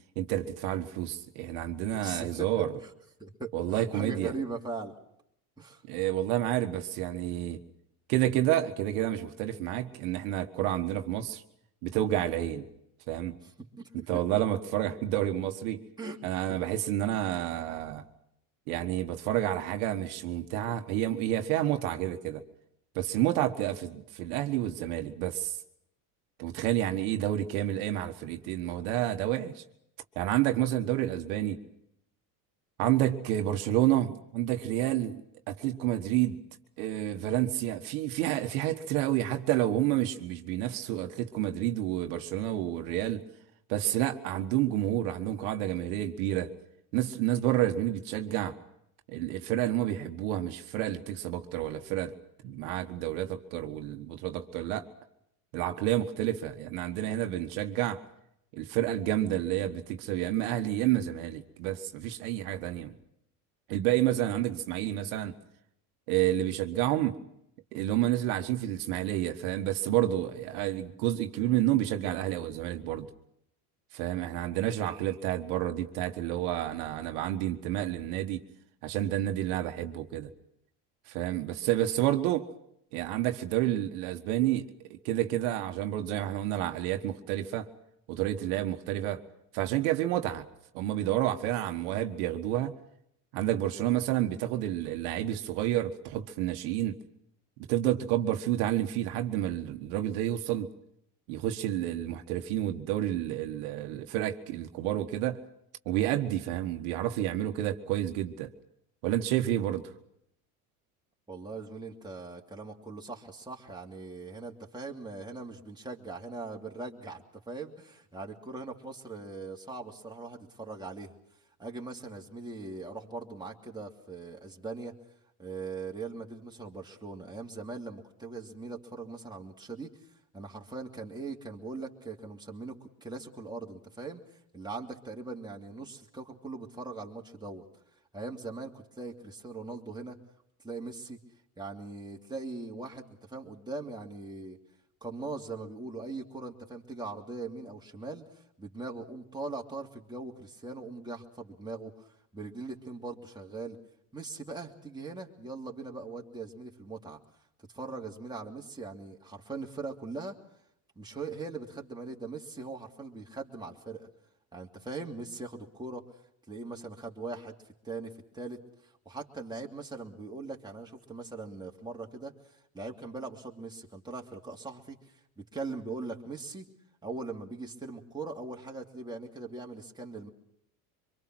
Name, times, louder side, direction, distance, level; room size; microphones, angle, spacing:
voice 1, 0.1-2.7 3.5-4.3 5.9-7.6 8.1-11.4 11.8-12.6 13.1-13.4 13.9-15.8 16.2-18.0 18.7-22.4 22.9-25.6 26.4-29.6 30.1-31.6 32.8-35.2 35.5-36.4 36.8-43.2 43.7-46.5 46.9-48.5 49.1-52.1 52.4-54.8 55.5-58.0 58.5-63.0 63.7-65.3 66.1-67.2 67.7-73.1 73.9-78.4 78.8-80.3 81.1-82.4 82.9-87.7 88.1-89.2 89.5-90.4 90.7-92.8 93.3-97.0 97.7-100.7 101.3-105.4 105.8-108.5 109.0-109.8, right 13 dB, 75° right, 1.5 m, -29 dB
voice 2, 2.0-2.9 3.2-5.0 5.6-5.8 13.4-13.5 13.8-13.9 16.0-16.2 16.5-16.6 111.3-121.2 121.6-125.0 125.4-129.9 130.3-134.2 134.5-137.6 138.1-140.2 140.6-141.2 141.6-144.6 145.0-153.8 154.1-157.2 157.7-160.4 161.0-164.1 164.5-166.0 166.5-167.5 167.8-176.7 177.0-180.3, right 3 dB, 10° right, 2.9 m, -40 dB
25.0 x 23.0 x 6.2 m
supercardioid pair, 100°, 44 cm